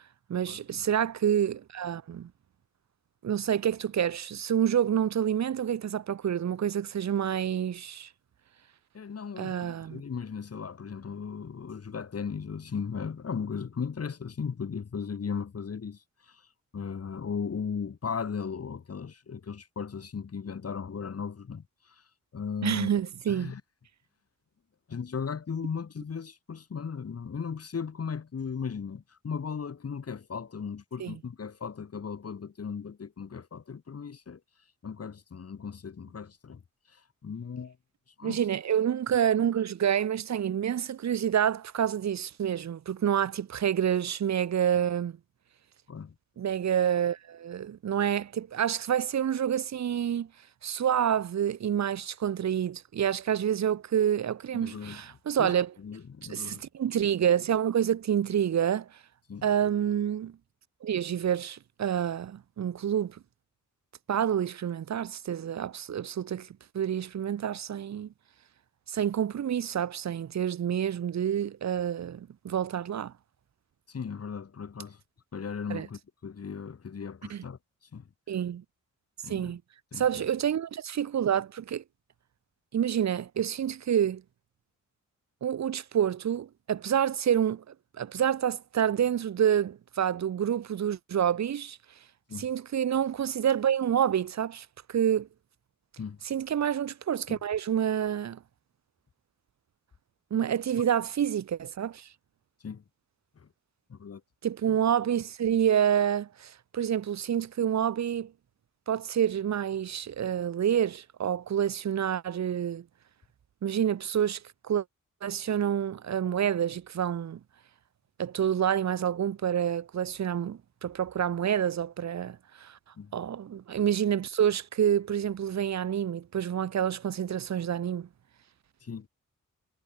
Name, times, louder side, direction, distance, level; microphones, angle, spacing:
voice 1, 0.3-2.3 3.2-8.1 9.4-10.0 22.6-23.5 31.0-31.2 38.2-45.2 46.4-50.3 50.6-55.7 56.3-58.9 59.4-60.4 60.8-63.2 64.1-66.5 66.7-68.1 68.9-73.1 75.7-75.9 77.3-77.4 78.3-78.6 79.3-79.6 79.9-81.8 82.7-84.2 85.4-87.6 88.0-91.8 92.4-95.3 96.2-98.4 100.3-102.1 104.4-108.3 108.9-112.8 113.6-114.8 115.2-117.4 118.2-122.8 123.1-128.1, right 9 dB, 60° right, 0.7 m, -28 dB
voice 2, 8.9-16.0 16.3-16.4 16.7-22.0 22.3-22.9 23.3-23.6 24.9-34.4 34.8-36.6 36.9-37.8 38.2-38.4 45.9-46.1 54.5-55.0 55.4-56.6 59.3-59.5 73.9-75.0 75.3-77.6 77.9-78.0 79.2-79.6 79.9-80.2 92.3-92.5 96.0-96.2 97.3-97.4 102.6-102.8 103.4-103.5 103.9-104.2 123.0-123.1 128.8-129.1, left 6 dB, 50° left, 1.7 m, -37 dB
wide cardioid pair, 135°, 32 cm